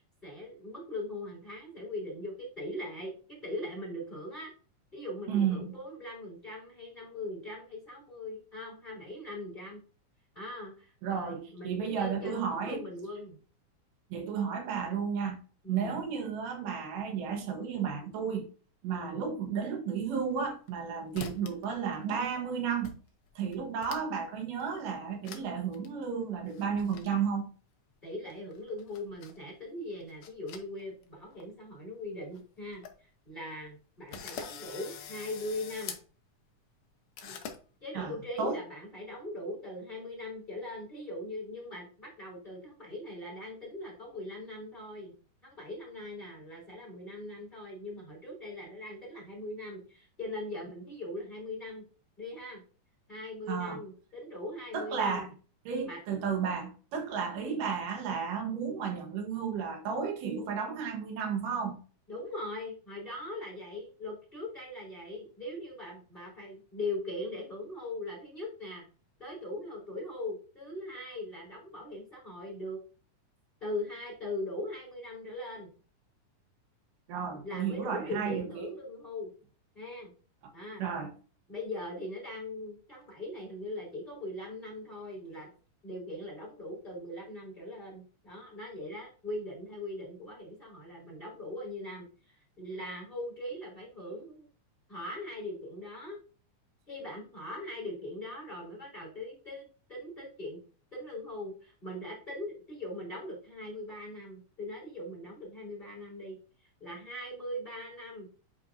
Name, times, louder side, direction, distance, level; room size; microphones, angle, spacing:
voice 1, 0.2-4.5 4.9-9.8 10.3-13.4 15.6-15.9 18.8-19.2 28.0-35.9 37.2-37.4 37.8-45.1 45.4-51.8 52.2-52.6 53.1-55.2 55.8-56.0 62.1-68.8 69.2-72.8 73.6-75.7 77.4-79.3 79.7-80.1 80.5-80.9 81.5-85.5 85.8-94.5 94.9-96.2 96.9-100.6 100.9-106.4 106.8-108.3, left 1 dB, 15° left, 3.2 m, -40 dB
voice 2, 5.3-5.8 11.0-12.9 14.1-15.4 15.7-18.5 18.8-23.0 23.4-27.5 38.0-38.5 53.5-53.8 54.7-55.3 55.7-61.8 77.1-78.7 80.8-81.1, right 6 dB, 80° right, 2.8 m, -33 dB
sound 1, 20.2-20.8 21.1-21.7 21.9-22.5 22.8-22.9 23.3-24.2 24.6-24.7 25.2-25.4 25.7-25.9 26.5-27.1 28.3-29.4 29.9-31.0 31.3-31.4 32.0-32.1 32.3-32.4 32.7-32.9 33.4-33.5 34.1-36.0 37.2-37.6, left 7 dB, 80° left, 1.2 m, -44 dB
9.9 x 4.5 x 2.6 m
omnidirectional pair, 3.7 m